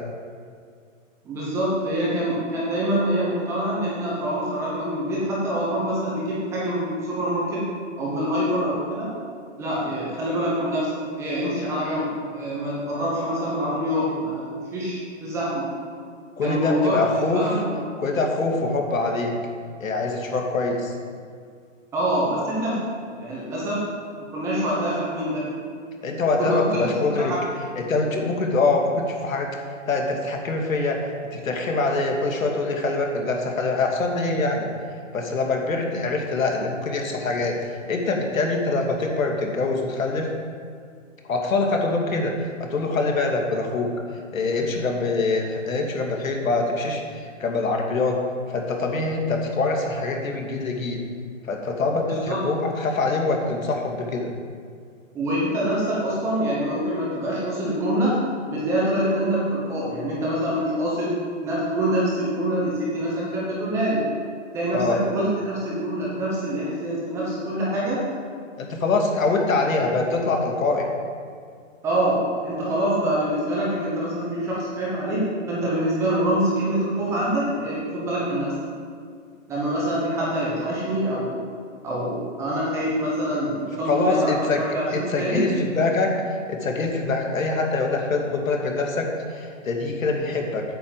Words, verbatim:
بالضبط، هي كان كان دايمًا هي مقتنعة إن إحنا طالما خرجنا من البيت حتى لو هنروح مثلًا نجيب حاجة من سوبر ماركت أو من الهايبر أو كده، لأ ي خلِّ بالك من نَفْسك، ي امشي على جنب، آآ ما تقرّبش مثلًا من العربيات، ما تمشيش في الزحمة. كان كل ده الموضوع بتبقى بيبقى خوف كل ده خوف وحُب عليك، هي عايزة تشوفك كويس. آه، بس إحنا ف يعني للأسف ما كناش وقتها فاهمين ده، أنت وقتها ما كُلّه كُلّ بتبقاش كُلّ مُدرك، حاجة أنت بتش ممكن ت آه، ممكن تشوف حاجات لأ أنتِ بتتحكمي فيّا، أنتِ بترخمي عليّا، كل شوية تقولي لي خلِّ بالك من نَفْسك، خلِّ هيحصل لي إيه يعني؟ بس لمّا كبرت عرفت لأ، إن ممكن يحصل حاجات، أنت بالتالي أنت لمّا تكبر وتتجوّز وتخلِّف أطفالك هتقول لهم كده، هتقول له خلِّ بالك من أخوك، آآ امشي جنب امشي جنب الحيط ما تمشيش جنب العربيات، فأنت طبيعي أنت بتتوارث الحاجات دي من جيل لجيل، فأنت طالما أنت بالضبط. بتحبهم هتخاف عليهم وهتنصحهم بكده. وأنت نَفْسك أصلًا يعني ممكن ما تبقاش قاصد الجملة، بتلاقيها طلعت منّك تلقائي، يعني أنت مثلًا مش قاصد نف تقول نَفْس الجملة اللي سِتّي مثلًا كانت بتقولها لي، تلاقي نَفْسك آه. قُلت نَفْس الجملة بنَفْس الإحساس بنَفْس كُلّ حاجة أنت خلاص اتعوّدت عليها، بقت تطلع تلقائي. آه، أنت خلاص بقى بالنسبة لك إن أنت مثلًا في شخص خايف عليك، فأنت بالنسبة له رمز كلمة الخوف عندك إيه خُد بالك من نَفْسك، لمّا مثلًا في حد هيوحشني أو أو أنا خايف مثلًا يحصل لي خلاص كذا أو اتسج أرجع أشوف اتسجّلت تاني في دماغك اتسجّلت في دماغك أي حد هيقول لك خ خُد بالك من نَفْسك، ده دي كده بيحبك.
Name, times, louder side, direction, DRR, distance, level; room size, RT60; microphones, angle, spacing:
voice 1, 1.2-9.1 9.6-15.6 16.4-17.7 21.9-22.8 23.1-23.9 24.3-25.5 26.4-27.4 52.1-52.4 55.1-58.2 58.5-61.2 61.4-64.0 64.5-68.0 71.8-78.5 79.5-81.3 81.8-85.4, right 1 dB, 5° right, -6 dB, 1.0 m, -25 dB
voice 2, 16.4-17.5 18.0-19.3 19.8-20.9 26.0-27.3 27.8-29.5 29.9-31.0 31.3-34.7 35.1-37.5 37.9-40.3 41.3-42.3 42.6-43.9 44.3-48.2 48.5-51.0 51.4-54.3 64.7-65.0 68.6-70.9 83.9-84.6 85.1-90.6, left 3 dB, 85° left, 1 dB, 2.4 m, -24 dB
8.8 x 8.4 x 7.2 m, 2.2 s
hypercardioid pair, 170°, 39 cm